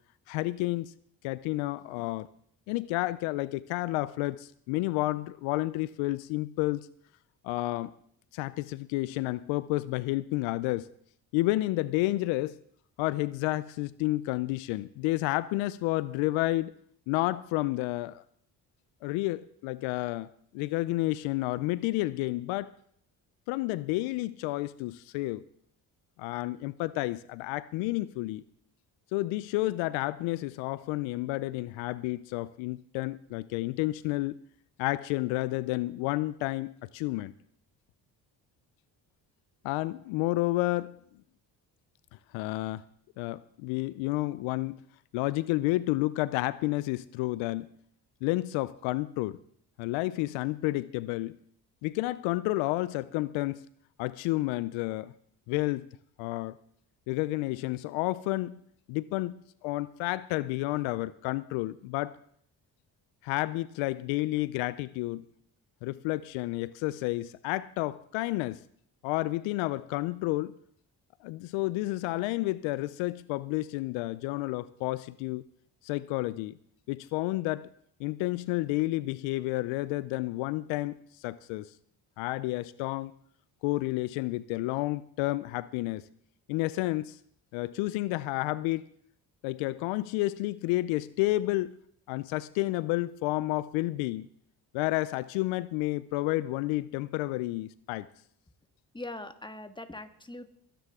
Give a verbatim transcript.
Hurricanes, Katrina, or any ca- ca- like a Kerala floods, many vol- voluntary feels impulse, uh, satisfaction, and purpose by helping others. Even in the dangerous or exhausting condition, there is happiness for derived not from the real like a recognition or material gain, but from the daily choice to save and empathize and act meaningfully. So this shows that happiness is often embedded in habits of inten- like a intentional action rather than one time achievement. And moreover, uh, uh, we you know one logical way to look at happiness is through the lens of control. Uh, life is unpredictable. We cannot control all circumstances, achievement, uh, wealth, or recognitions often depends on factor beyond our control. But habits like daily gratitude, reflection, exercise, act of kindness are within our control. So this is aligned with the research published in the Journal of Positive Psychology, which found that intentional daily behavior rather than one-time success had a strong correlation with the long-term happiness. In essence, uh, choosing the ha- habit like a consciously create a stable and sustainable form of well-being, whereas achievement may provide only temporary spikes. Yeah, uh, that absolute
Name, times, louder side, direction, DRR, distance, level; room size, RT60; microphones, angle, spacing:
voice 1, 0.3-0.9 1.2-2.3 2.7-6.9 7.4-7.9 8.3-10.9 11.3-12.6 13.0-16.7 17.1-18.2 19.0-22.7 23.5-25.4 26.2-28.4 29.1-34.4 34.8-37.3 39.6-40.9 42.3-42.8 43.2-44.8 45.1-47.7 48.2-49.4 49.8-51.4 51.8-53.7 54.0-55.1 55.5-55.9 56.2-56.5 57.1-58.6 58.9-62.2 63.2-65.3 65.8-68.6 69.0-70.5 71.2-75.4 75.8-76.5 76.9-77.7 78.0-81.7 82.2-83.1 83.6-86.0 86.5-87.2 87.5-88.8 89.4-91.8 92.1-94.3 94.7-98.1, left 18 dB, 85° left, 18 dB, 0.5 m, -30 dB
voice 2, 98.9-100.5, left 2 dB, 10° left, 9 dB, 1.5 m, -41 dB
21.0 x 10.0 x 3.6 m, 0.64 s
supercardioid pair, 50°, 45 cm